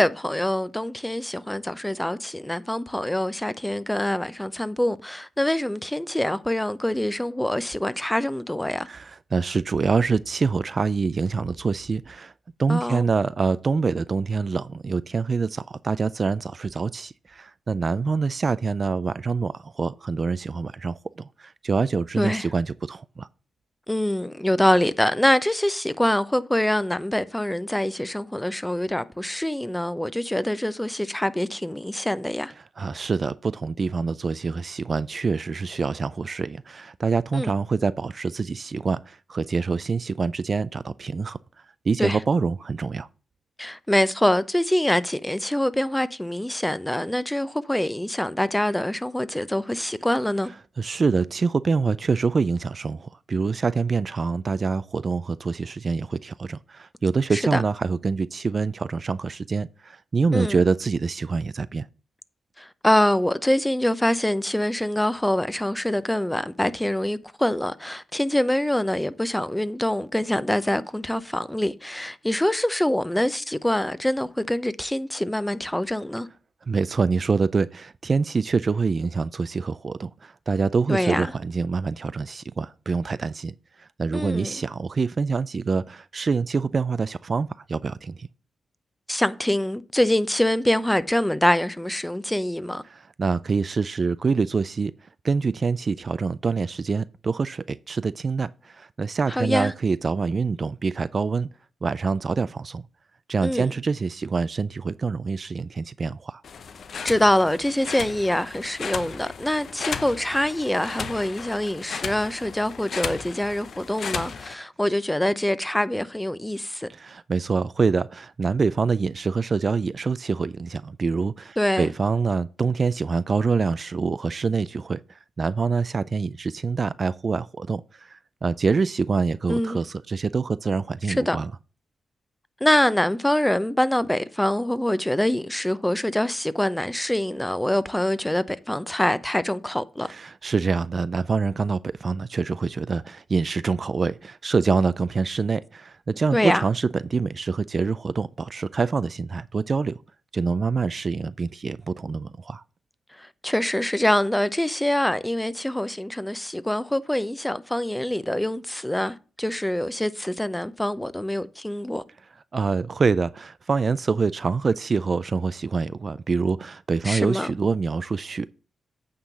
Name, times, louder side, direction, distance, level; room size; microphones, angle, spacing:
voice 1, 0.0-8.9 12.7-13.0 22.2-22.5 23.9-32.5 37.3-37.5 42.0-42.2 43.6-50.5 57.3-57.6 60.3-60.6 62.6-76.3 80.9-81.3 84.1-84.5 89.1-92.8 99.3-99.7 103.4-103.7 107.0-116.9 121.6-121.9 129.5-129.8 131.1-131.4 132.6-140.1 146.3-146.6 153.2-162.0 167.0-167.5, left 1 dB, 10° left, 0.6 m, -24 dB
voice 2, 8.9-12.3 12.6-23.3 32.8-41.4 41.8-43.1 50.8-61.9 76.7-88.3 92.9-94.9 95.2-101.5 101.8-102.8 103.3-106.4 116.9-125.0 125.4-131.5 140.1-150.0 150.3-152.6 162.5-168.6, right 4 dB, 50° right, 0.4 m, -25 dB
sound 1, 106.4-114.5, left 6 dB, 70° left, 0.7 m, -35 dB
8.7 x 3.8 x 6.8 m
cardioid pair, 65°, 0 cm